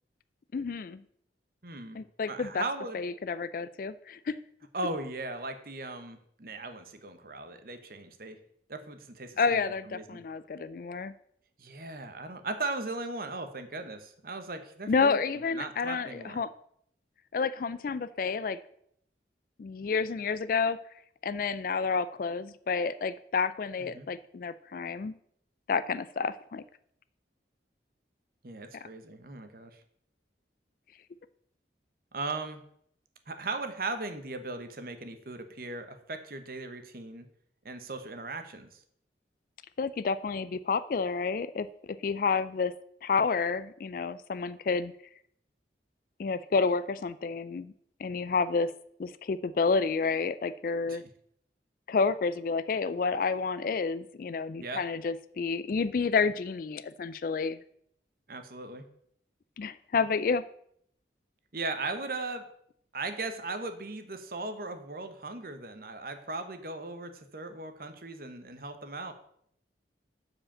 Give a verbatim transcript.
Mhm. Hmm, Like like, uh, the best how would buffet you could ever go to. Oh, yeah, like the, um nah, I wouldn't say Golden Corral, they they've changed, they their food doesn't taste the Oh, same yeah, for they're some definitely reason. not as good anymore. Yeah, I don't I thought I was the only one, oh, thank goodness. I was like, their No, food or is even, not I top don't anymore. ho or, like, Hometown Buffet, like, years and years ago, and then now they're all closed, but, like, back when they Mhm. like, in their prime, that kinda stuff, like Yeah, it's Yeah. crazy, oh my gosh. Um, h how would having the ability to make any food appear affect your daily routine and social interactions? I feel like you'd definitely be popular, right? If if you have this power, you know, someone could you know, if you go to work or something and you have this this capability, right, like, your coworkers would be like, "Hey, what I want is," you know, and you'd Yep. kinda just be you'd be their genie, essentially. Absolutely. How about you? Yeah, I would, uh I guess I would be the solver of world hunger then, I I'd probably go over to third world countries and and help them out.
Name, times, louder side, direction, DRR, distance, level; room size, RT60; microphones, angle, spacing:
voice 1, 0.5-1.0 1.9-2.6 2.9-4.4 9.4-11.1 14.9-16.5 17.3-18.6 19.6-20.8 21.2-25.2 25.7-26.6 28.7-28.9 39.8-42.7 43.0-44.9 46.2-47.7 48.0-48.7 49.0-51.0 51.9-57.6 59.6-60.4, left 5 dB, 50° left, 15 dB, 0.3 m, -30 dB
voice 2, 1.6-2.0 2.3-3.0 4.7-8.4 8.7-10.2 11.6-15.2 15.5-16.4 23.9-24.1 28.4-29.8 32.1-32.6 33.3-37.3 37.6-38.8 50.9-51.0 54.6-54.8 58.3-58.9 61.5-62.5 62.9-69.1, right 3 dB, 55° right, 8 dB, 1.0 m, -38 dB
7.5 x 4.9 x 7.2 m, 0.68 s
head